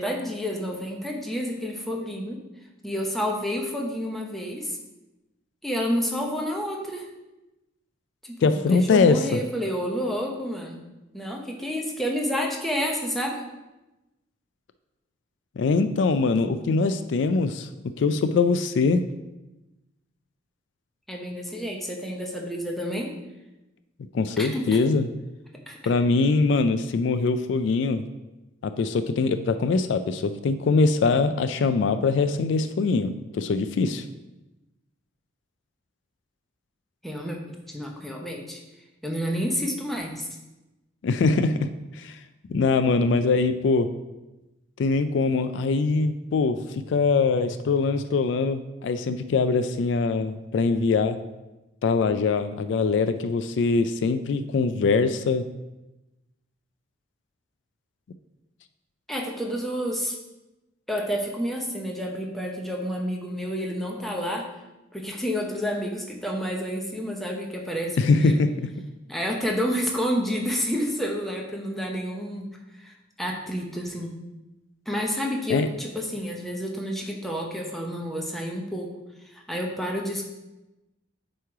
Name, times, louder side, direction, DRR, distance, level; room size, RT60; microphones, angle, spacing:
voice 1, 0.0-2.4 2.8-4.8 5.6-7.0 8.2-10.8 11.1-13.4 21.1-23.1 24.4-24.6 25.7-25.8 37.0-37.4 37.7-38.6 39.0-40.3 59.1-60.1 60.9-64.4 64.9-68.4 69.1-72.5 72.8-74.1 74.9-78.9 79.3-80.2, equal, ahead, -1 dB, 0.8 m, -29 dB
voice 2, 8.4-9.4 15.6-19.1 24.1-25.1 25.9-28.0 28.6-34.0 41.0-42.2 42.5-43.9 44.8-51.2 51.8-55.5 68.0-68.7 75.5-75.7, left 4 dB, 65° left, 10 dB, 0.3 m, -23 dB
8.1 x 3.1 x 4.7 m, 1.0 s
head